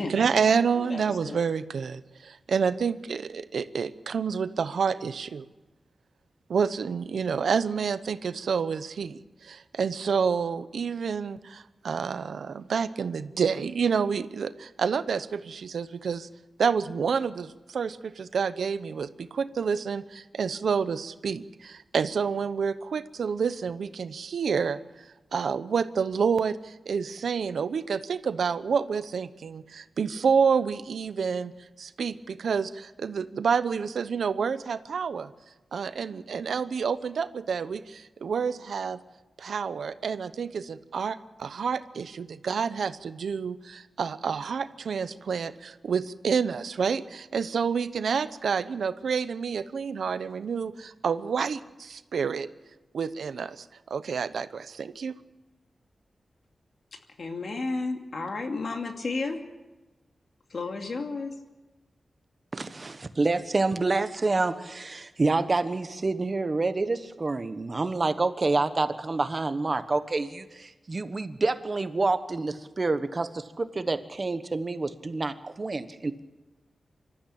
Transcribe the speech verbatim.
Can I add on? That was very good. And I think it, it, it comes with the heart issue. What's, you know, as a man thinketh, so is he. And so even uh, back in the day, you know, we I love that scripture she says, because that was one of the first scriptures God gave me, was be quick to listen and slow to speak. And so when we're quick to listen, we can hear uh, what the Lord is saying, or we can think about what we're thinking before we even speak, because the, the Bible even says, you know, words have power. Uh, and, and L B opened up with that. We words have power, and I think it's an art, a heart issue that God has to do uh, a heart transplant within us, right? And so we can ask God, you know, create in me a clean heart and renew a right spirit within us. Okay, I digress. Thank you. Amen. All right, Mama Tia, floor is yours. Bless him, bless him. Y'all got me sitting here ready to scream. I'm like, okay, I got to come behind Mark. Okay, you, you, we definitely walked in the spirit, because the scripture that came to me was do not quench. And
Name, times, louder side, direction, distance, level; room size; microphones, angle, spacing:
voice 1, 0.1-5.4 6.5-16.3 16.6-24.8 25.3-31.5 31.8-35.3 35.7-39.0 39.4-52.5 52.9-55.2, right 6 dB, 90° right, 0.9 m, -28 dB
voice 2, 0.7-1.4 57.2-59.4 60.5-61.3, left 3 dB, 60° left, 2.6 m, -32 dB
voice 3, 62.5-76.2, right 3 dB, 35° right, 1.2 m, -28 dB
25.5 x 13.5 x 8.7 m
wide cardioid pair, 105°, 0 cm